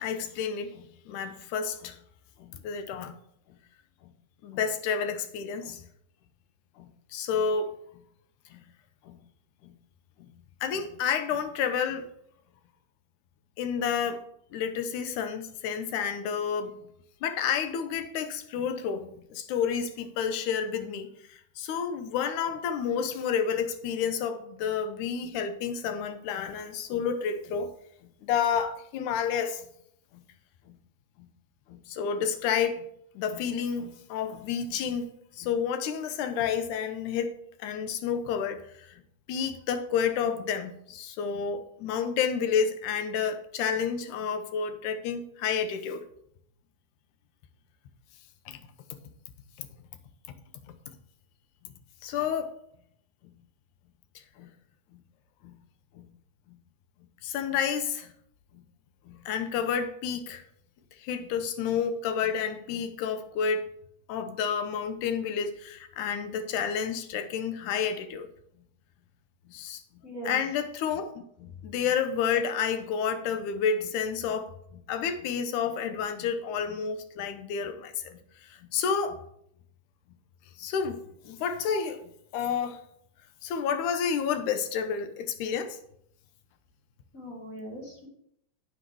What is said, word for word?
I explained it. My first visit on best travel experience. So I think I don't travel in the literacy sense, sense and uh, but I do get to explore through stories people share with me. So one of the most memorable experience of the we helping someone plan and solo trip through the Himalayas. So describe the feeling of beaching. So watching the sunrise and hit and snow covered peak, the quiet of them. So mountain village and uh, challenge of uh, trekking high altitude. So sunrise and covered peak hit the snow covered and peak of quiet of the mountain village and the challenge trekking high altitude. Yes. And through their word, I got a vivid sense of a big piece of adventure, almost like there myself. So, so what's a uh, so what was a, your best travel experience? Oh, yes.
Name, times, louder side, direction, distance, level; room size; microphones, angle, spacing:
voice 1, 0.0-2.0 2.4-3.1 4.4-5.8 6.8-6.9 7.1-7.8 8.5-8.6 9.1-9.2 10.6-12.1 13.6-14.2 14.5-16.8 17.2-27.7 28.2-29.6 31.7-32.8 33.2-35.1 35.3-37.3 37.6-39.0 39.3-46.0 48.5-48.6 49.6-49.7 50.7-50.8 52.0-52.5 54.4-54.5 55.4-55.5 56.0-56.1 57.2-58.1 59.1-60.4 61.0-63.7 64.1-68.3 69.5-69.8 70.2-79.2 80.6-81.0 81.2-82.0 82.3-82.8 83.4-85.8, left 7 dB, 75° left, 2.3 m, -30 dB
voice 2, 70.0-70.4 87.1-88.1, right 1 dB, 30° left, 2.1 m, -40 dB
8.8 x 8.1 x 4.7 m
omnidirectional pair, 3.6 m